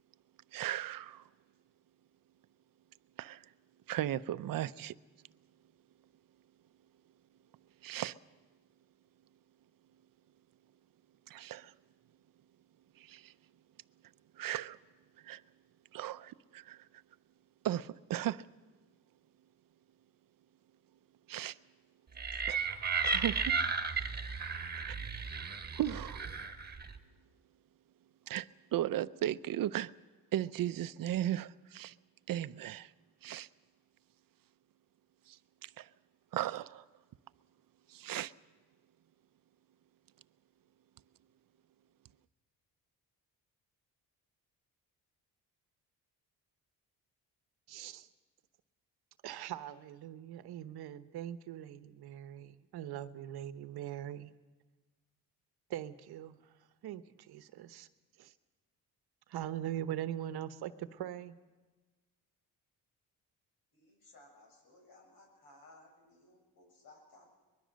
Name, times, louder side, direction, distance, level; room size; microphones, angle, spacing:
voice 1, 0.5-1.3 3.2-3.5 3.9-5.0 7.8-8.2 11.3-11.7 13.0-13.3 14.3-14.8 15.2-15.4 15.9-16.9 17.6-18.5 21.3-21.6 22.5-22.6 23.0-23.5 24.8-25.1 25.7-26.2 28.3-29.9 30.3-32.0 32.3-32.9 33.2-33.5 35.3-35.9 36.3-36.9 37.9-38.3, right 12 dB, 65° right, 0.7 m, -36 dB
sound 1, 22.2-27.0, right 5 dB, 25° right, 1.5 m, -34 dB
voice 2, 47.7-48.1 49.2-54.3 55.7-56.4 56.8-57.9 58.2-58.3 59.3-61.4, right 11 dB, 85° right, 1.0 m, -41 dB
voice 3, 63.7-67.3, left 2 dB, 70° left, 7.6 m, -60 dB
23.5 x 21.0 x 6.4 m
cardioid pair, 110°, 37 cm